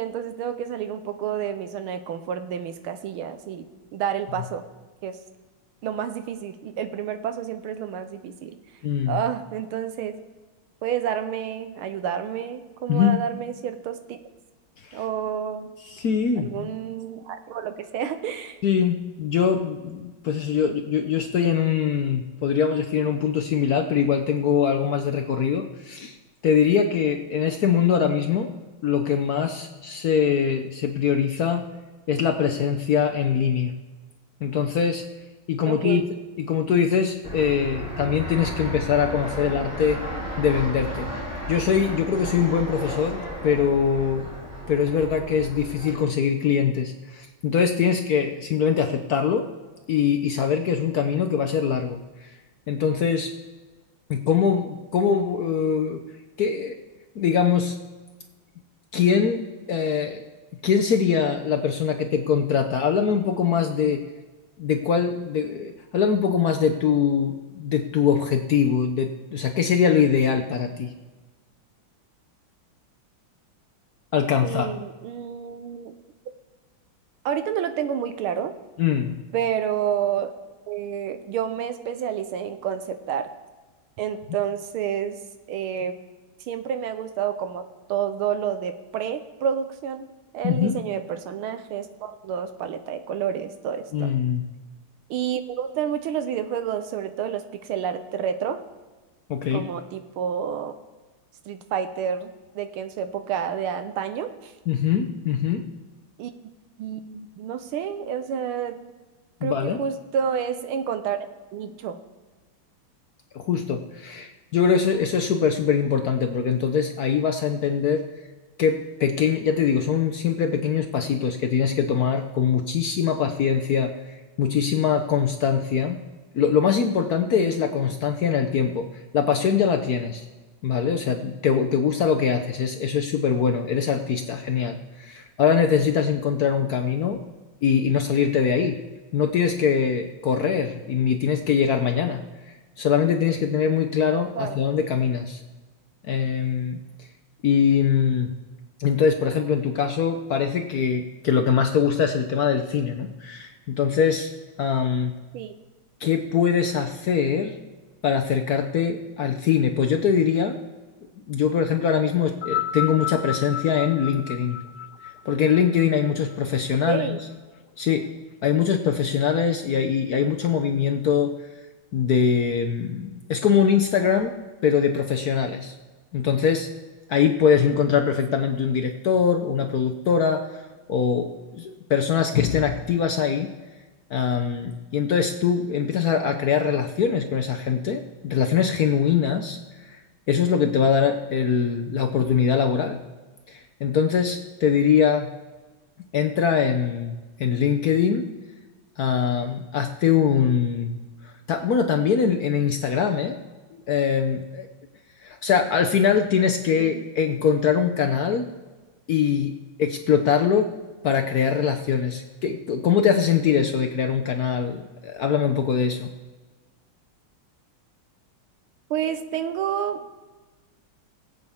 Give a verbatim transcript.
Entonces tengo que salir un poco de mi zona de confort, de mis casillas y dar el paso, que es lo más difícil. El primer paso siempre es lo más difícil. Mm. Ah, entonces, ¿puedes darme, ayudarme como a Ujú. darme ciertos tips o Sí, algún, algo, lo que sea? sí, yo, pues eso, yo, yo, yo estoy en un, podríamos decir, en un punto similar, pero igual tengo algo más de recorrido. Te diría que en este mundo ahora mismo lo que más se, se prioriza es la presencia en línea. Entonces, y como tú, Ok, dices- y como tú dices, eh, también tienes que empezar a conocer el arte de venderte. Yo soy, yo creo que soy un buen profesor, pero, pero es verdad que es difícil conseguir clientes. Entonces tienes que simplemente aceptarlo y, y saber que es un camino que va a ser largo. Entonces, ¿cómo, cómo eh, qué, digamos, quién, eh, quién sería la persona que te contrata? Háblame un poco más de, de cuál, de, háblame un poco más de tu, de tu objetivo, de, o sea, ¿qué sería lo ideal para ti alcanzar? sí. mm, ahorita no lo tengo muy claro, Mm, pero eh, yo me especialicé en concept art. Entonces, eh, siempre me ha gustado como todo lo de preproducción, el ujú, diseño de personajes, fondos, paleta de colores, todo esto. mm, Y me gustan mucho los videojuegos, sobre todo los pixel art retro, ok, como tipo Street Fighter, de que en su época de antaño. ujú, ujú, Y, y no sé, o sea, creo que vale, justo es encontrar el nicho. justo. Yo creo que eso, eso es súper, súper importante porque entonces ahí vas a entender que pequeño, ya te digo, son siempre pequeños pasitos que tienes que tomar con muchísima paciencia, muchísima constancia. Lo, lo más importante es la constancia en el tiempo. La pasión ya la tienes, ¿vale? O sea, te, te gusta lo que haces, es- eso es súper bueno, eres artista, genial. Ahora necesitas encontrar un camino y, y no salirte de ahí. No tienes que correr y ni tienes que llegar mañana. Solamente tienes que tener muy claro hacia Claro. dónde caminas. Eh, y mm, entonces, por ejemplo, en tu caso parece que, que lo que más te gusta es el tema del cine, ¿no? Entonces, am, Sí. ¿qué puedes hacer para acercarte al cine? Pues yo te diría, yo por ejemplo ahora mismo eh, tengo mucha presencia en LinkedIn, porque en LinkedIn hay muchos Ok. profesionales, sí, hay muchos profesionales y hay, y hay mucho movimiento de... Es como un Instagram, pero de profesionales. Entonces, ahí puedes encontrar perfectamente un director, una productora o personas que estén activas ahí. Um, y entonces tú empiezas a, a, crear relaciones con esa gente, relaciones genuinas. Eso es lo que te va a dar el, la oportunidad laboral. Entonces te diría, entra en, en LinkedIn, uh, hazte un... Ta, bueno, también en, en Instagram, ¿eh? Eh, o sea, al final tienes que encontrar un canal y explotarlo para crear relaciones. ¿Qué- ¿Cómo te hace sentir eso de crear un canal? Háblame un poco de eso. Pues tengo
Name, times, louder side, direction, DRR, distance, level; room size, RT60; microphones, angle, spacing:
voice 1, 0.0-3.7 3.9-4.6 5.0-5.2 5.8-8.6 9.1-10.1 10.8-14.2 14.9-15.7 16.4-18.6 35.7-36.1 74.4-76.0 77.3-78.6 79.3-80.3 80.7-83.3 84.0-85.2 85.5-86.0 86.5-90.1 90.3-94.1 95.1-98.6 99.5-100.7 101.5-104.5 106.2-106.3 106.8-108.9 109.4-111.3 111.5-112.0 144.3-144.6 155.3-155.5 166.8-167.2 206.7-207.1 218.9-220.3, right 8 dB, 85° right, 9 dB, 1.7 m, -29 dB
voice 2, 8.8-9.2 12.9-13.2 14.8-15.0 15.9-16.7 18.6-26.2 26.4-28.5 28.8-31.7 32.1-33.7 34.4-35.0 35.5-36.0 36.4-40.0 40.4-41.1 41.5-44.3 44.7-49.5 49.9-52.0 52.7-53.3 54.1-56.0 56.4-56.7 57.2-57.8 58.9-60.2 60.6-64.0 64.6-70.9 74.1-74.7 78.8-79.2 90.4-90.8 93.9-94.4 99.3-99.7 104.7-105.7 109.4-109.8 113.3-118.0 118.6-126.0 126.3-128.9 129.1-130.3 130.6-137.2 137.6-138.8 139.1-142.2 142.8-145.4 146.0-146.8 147.4-148.3 148.8-154.3 154.6-155.1 156.0-157.6 158.0-160.6 161.3-164.6 165.2-167.2 167.8-168.1 168.4-171.3 171.9-174.3 174.6-175.7 176.1-176.7 177.1-183.5 184.1-190.0 190.3-193.0 193.5-195.3 196.1-198.3 199.0-201.0 201.2-203.4 203.7-204.7 205.2-208.5 209.1-210.7 211.0-216.1, left 7 dB, 65° left, 5 dB, 1.0 m, -22 dB
Fixed-wing aircraft airplane, 37.2-45.9, equal, 5° right, 3.4 m, -33 dB
sound 1, 162.3-166.8 167.7-167.8, left 11 dB, 85° left, 1.6 m, -32 dB
21.0 x 8.1 x 3.5 m, 1.3 s
omnidirectional pair, 2.3 m